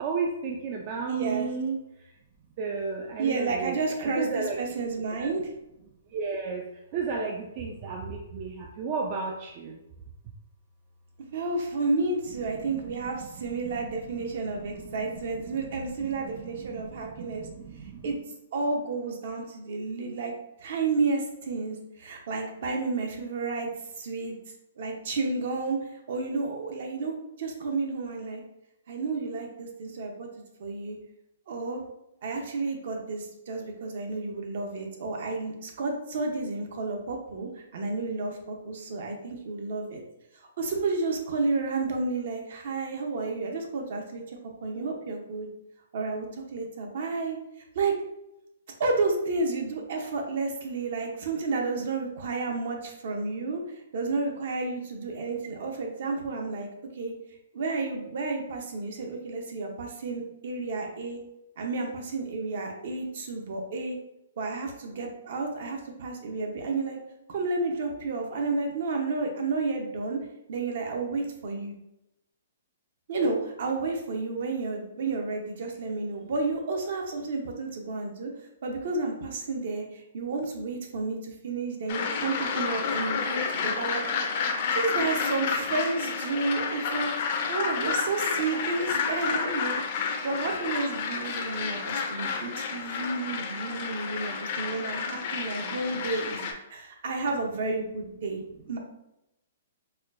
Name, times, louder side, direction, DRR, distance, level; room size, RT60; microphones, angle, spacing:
voice 1, 0.0-1.8 2.6-4.6 5.2-5.3 6.1-6.6 6.9-9.7 16.8-16.9, right 4 dB, 30° right, 1 dB, 0.3 m, -32 dB
voice 2, 1.1-1.5 3.2-5.5 11.3-17.5 18.0-18.2 18.5-20.3 20.6-23.7 24.0-24.3 24.8-25.8 26.1-28.4 28.9-30.3 30.6-31.0 31.5-31.8 32.2-40.0 40.6-44.2 44.6-45.5 45.9-47.4 47.7-47.9 48.8-53.6 53.9-56.7 57.0-57.1 57.5-61.2 61.6-64.0 64.4-67.0 67.3-70.2 70.5-71.7 73.1-78.3 78.6-84.1 84.7-87.1 87.5-98.8, right 3 dB, 55° right, 2 dB, 0.7 m, -31 dB
sound 1, 81.9-96.5, left 5 dB, 40° left, 0.4 m, -30 dB
4.3 x 2.3 x 2.5 m, 0.87 s
hypercardioid pair, 170°, 0 cm